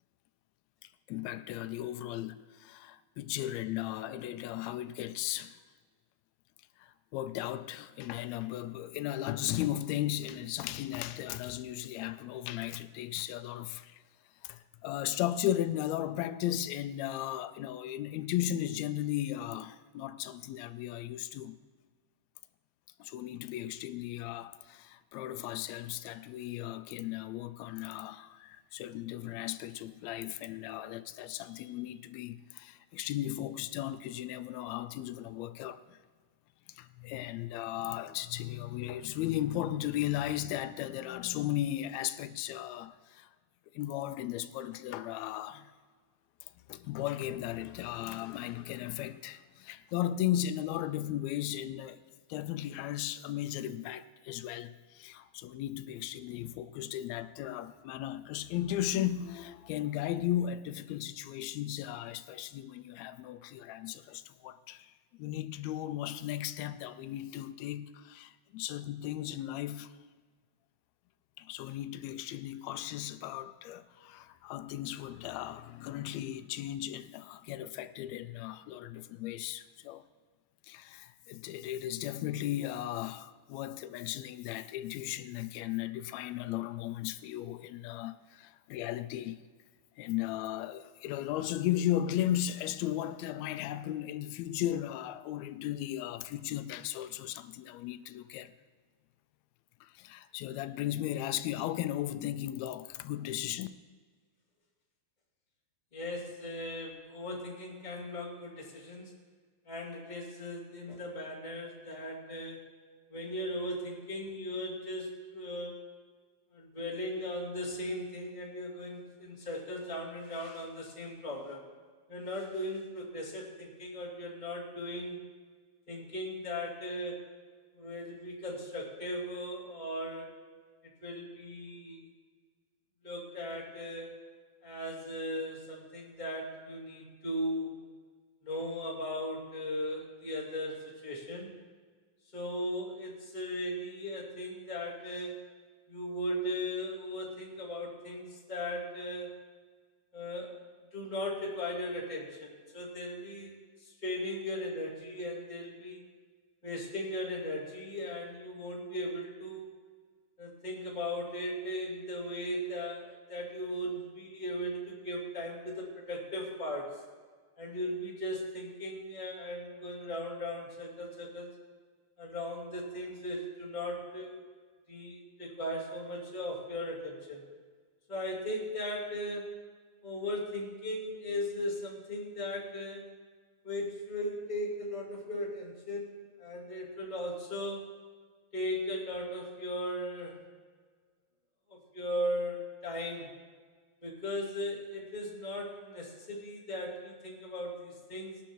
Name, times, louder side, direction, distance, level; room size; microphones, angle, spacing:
voice 1, 0.8-5.6 6.8-14.0 14.4-21.6 23.0-36.0 36.7-43.3 43.7-45.7 46.7-52.0 52.3-64.9 65.2-69.9 71.4-80.0 80.7-89.4 90.0-98.5 99.8-103.7, left 13 dB, 80° left, 1.7 m, -36 dB
voice 2, 105.9-109.1 109.7-112.6 113.1-115.8 116.5-121.6 122.1-125.2 125.9-127.2 127.7-130.3 131.0-132.1 133.0-137.8 138.4-141.5 142.3-145.4 145.9-149.3 150.1-150.5 150.9-153.6 153.8-156.0 156.6-159.7 160.4-167.0 167.6-171.5 172.2-174.4 174.9-177.4 178.1-179.6 180.0-183.1 183.6-186.1 186.4-187.9 188.5-190.4 191.7-193.4 194.0-198.4, left 1 dB, 15° left, 2.4 m, -37 dB
18.5 x 11.5 x 3.0 m
omnidirectional pair, 3.4 m